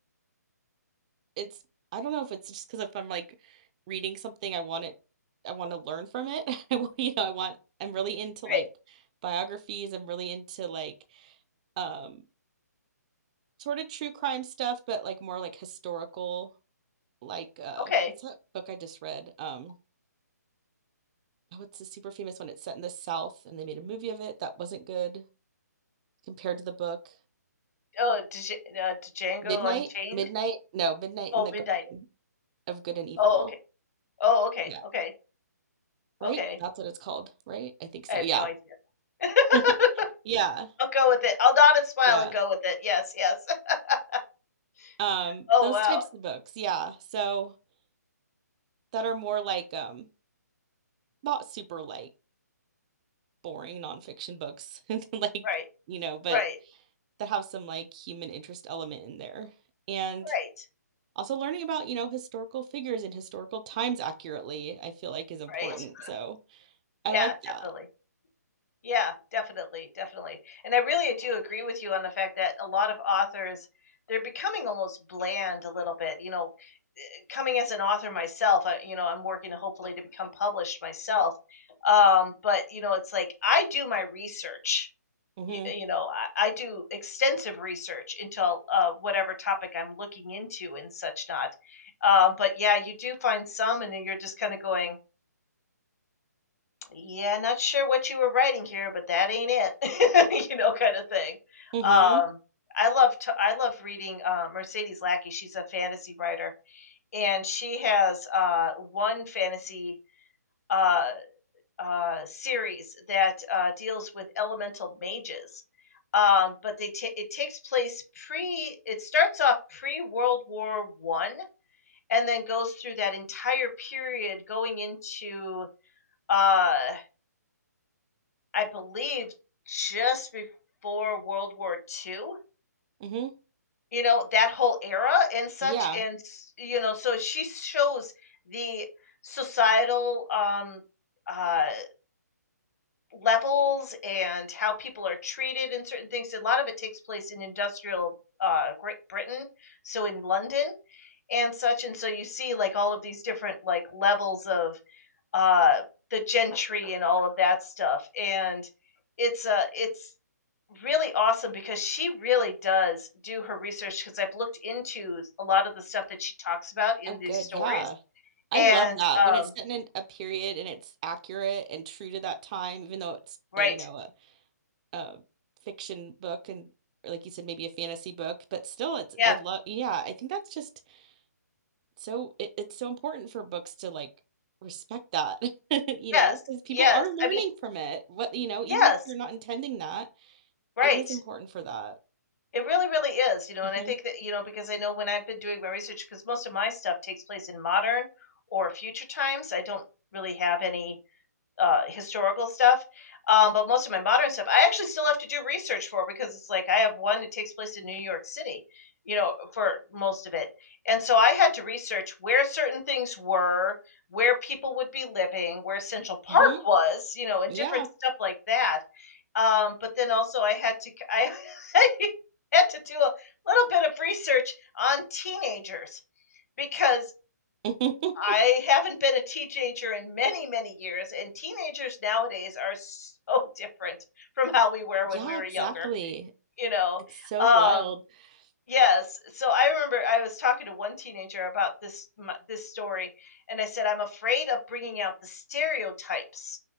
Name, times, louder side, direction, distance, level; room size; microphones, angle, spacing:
voice 1, 1.9-3.6 3.9-4.9 5.4-8.6 9.2-11.3 11.8-12.2 13.6-16.5 17.2-17.9 18.2-19.7 21.5-25.2 26.3-27.1 29.4-31.5 31.8-32.0 32.7-33.5 34.7-34.8 36.2-38.5 39.5-39.6 40.3-40.7 42.1-42.3 45.0-47.5 48.9-50.1 51.2-52.1 53.4-55.4 55.9-56.4 57.2-59.5 59.9-60.3 61.2-66.7 67.0-67.6 85.4-85.7 101.7-102.2 133.0-133.3 135.6-136.0 167.1-168.0 168.5-174.0 174.9-175.2 175.7-176.7 177.0-181.1 182.0-184.1 184.6-190.4 190.8-191.9 193.6-193.9 216.3-216.6 217.5-217.9 227.6-228.1 235.1-236.3 237.3-238.4, right 8 dB, 25° right, 0.3 m, -33 dB
voice 2, 27.9-30.2 31.3-31.8 33.2-33.4 34.2-35.1 36.2-36.6 38.1-38.5 39.2-39.9 40.9-44.2 44.8-44.9 45.5-46.0 55.4-55.6 56.3-56.5 60.2-60.5 65.5-66.1 67.1-67.3 67.6-67.8 68.8-73.6 74.1-76.5 77.0-84.9 85.5-95.0 96.9-102.3 102.7-106.9 107.1-109.9 110.7-111.3 111.8-115.5 116.1-121.4 122.1-125.7 126.3-127.0 128.5-129.3 129.7-130.5 130.8-132.4 133.9-136.2 136.6-138.1 138.5-138.9 139.2-140.8 141.3-141.9 143.1-148.1 148.4-149.4 149.8-150.7 151.3-154.8 155.3-155.8 156.1-158.6 159.2-160.1 160.8-167.8 168.5-169.4 173.5-173.7 179.2-179.4 186.1-186.3 186.7-187.0 187.3-187.4 188.7-189.0 190.8-191.2 192.5-198.0 198.5-199.8 200.1-201.0 201.6-210.5 210.8-213.7 214.1-222.1 222.5-226.0 226.6-227.0 228.2-234.0 234.4-235.9 236.6-237.8 238.7-239.1 239.3-243.1 243.5-246.6, left 6 dB, 60° left, 1.1 m, -26 dB
5.6 x 2.6 x 2.8 m
hypercardioid pair, 155°, 9 cm